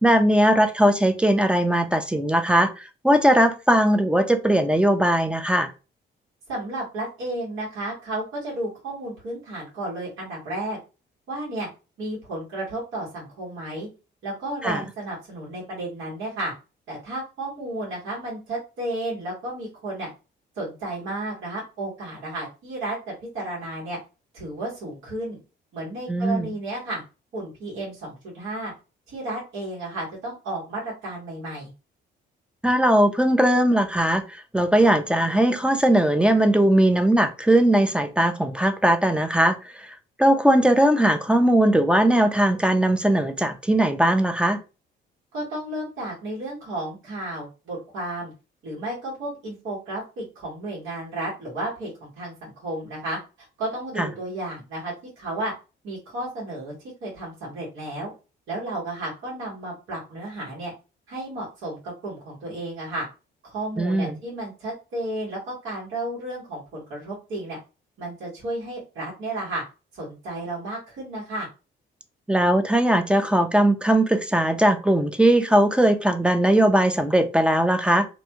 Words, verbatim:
แบบเนี้ยรัฐเขาใช้เกณฑ์อะไรมาตัดสินล่ะคะว่าจะรับฟังหรือว่าจะเปลี่ยนนโยบายนะคะสำหรับรัฐเองนะคะเขาก็จะดูข้อมูลพื้นฐานก่อนเลยอันดับแรกว่าเนี่ยมีผลกระทบต่อสังคมไหมแล้วก็แรค่ะงสนับสนุนในประเด็นนั้นเนี่ยค่ะแต่ถ้าข้อมูลนะคะมันชัดเจนแล้วก็มีคนเนี่ยสนใจมากนะคะโอกาสนะคะที่รัฐจะพิจารณาเนี่ยถือว่าสูงขึ้นเหมือนในอืกรมณีเนี้ยค่ะฝุ่น พี เอ็ม สองจุดห้าที่รัฐเองอะค่ะจะต้องออกมาตรการใหม่ๆ ถ้าเราเพิ่งเริ่มล่ะคะเราก็อยากจะให้ข้อเสนอเนี่ยมันดูมีน้ำหนักขึ้นในสายตาของภาครัฐอะนะคะเราควรจะเริ่มหาข้อมูลหรือว่าแนวทางการนำเสนอจากที่ไหนบ้างล่ะคะก็ต้องเริ่มจากในเรื่องของข่าวบทความหรือไม่ก็พวกอินโฟกราฟิกของหน่วยงานรัฐหรือว่าเพจของทางสังคมนะคะก็ต้องดูตัวค่ะอย่างนะคะที่เขาอะมีข้อเสนอที่เคยทำสำเร็จแล้วแล้วเราอะค่ะก็นำมาปรับเนื้อหาเนี่ยให้เหมาะสมกับกลุ่มของตัวเองอะค่ะข้ออืมูลเนี่ยที่ม มันชัดเจนแล้วก็การเล่าเรื่องของผลกระทบจริงเนี่ยมันจะช่วยให้รัฐเนี่ยแหละค่ะสนใจเรามากขึ้นนะคะ แล้วถ้าอยากจะขอกำคำปรึกษาจากกลุ่มที่เขาเคยผลักดันนโยบายสำเร็จไปแล้วล่ะคะ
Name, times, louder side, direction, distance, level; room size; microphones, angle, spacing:
voice 1, 0.0-5.7 14.6-14.8 26.1-26.5 32.6-44.6 54.0-54.1 63.8-64.2 72.3-78.1, right 1 dB, 5° right, 0.4 m, -19 dB
voice 2, 6.5-10.8 11.3-11.7 12.0-13.9 14.2-16.5 16.9-20.1 20.5-24.0 24.3-25.4 25.7-27.0 27.3-28.7 29.1-31.7 45.3-48.3 48.6-53.2 53.6-55.5 55.8-56.7 57.0-58.1 58.5-60.7 61.1-63.1 63.4-67.6 68.0-69.6 69.9-71.5, right 1 dB, 80° right, 1.4 m, -32 dB
2.6 x 2.3 x 2.8 m
cardioid pair, 90°, 20 cm